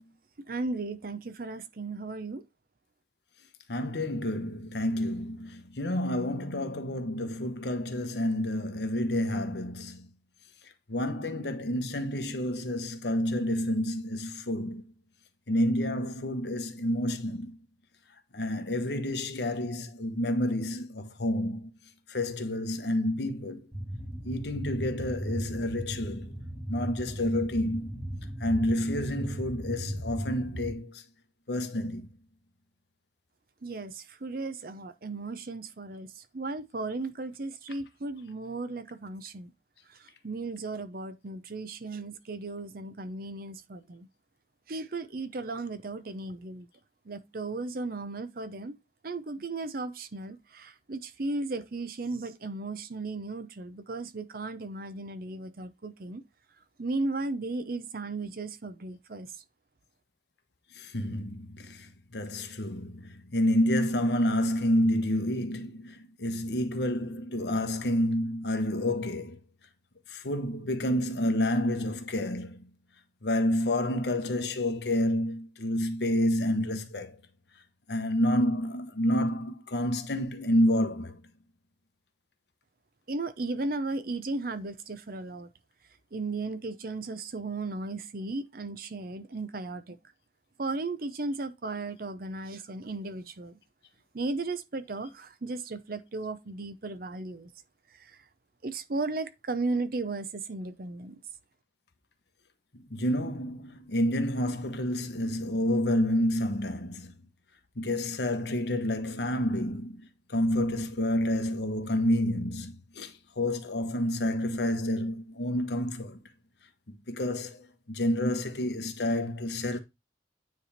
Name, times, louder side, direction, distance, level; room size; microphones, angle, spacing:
voice 1, 0.5-2.4 33.6-36.1 36.3-39.5 40.0-44.1 44.7-46.7 47.1-48.7 49.0-56.2 56.8-59.3 83.1-85.5 86.1-90.0 90.6-93.6 94.1-97.5 98.0-98.1 98.6-101.2, right 3 dB, 50° right, 0.7 m, -35 dB
voice 2, 3.7-10.1 10.9-14.8 15.5-17.6 18.3-21.7 22.1-23.7 24.2-26.3 26.7-27.9 28.4-30.9 31.5-32.1 60.8-69.4 70.1-72.7 73.2-77.2 77.9-81.2 102.9-107.1 107.8-110.0 110.3-116.2 117.1-119.8, left 1 dB, 65° left, 1.1 m, -29 dB
sound 1, 23.7-30.8, equal, 10° right, 1.9 m, -37 dB
9.4 x 3.5 x 4.2 m
head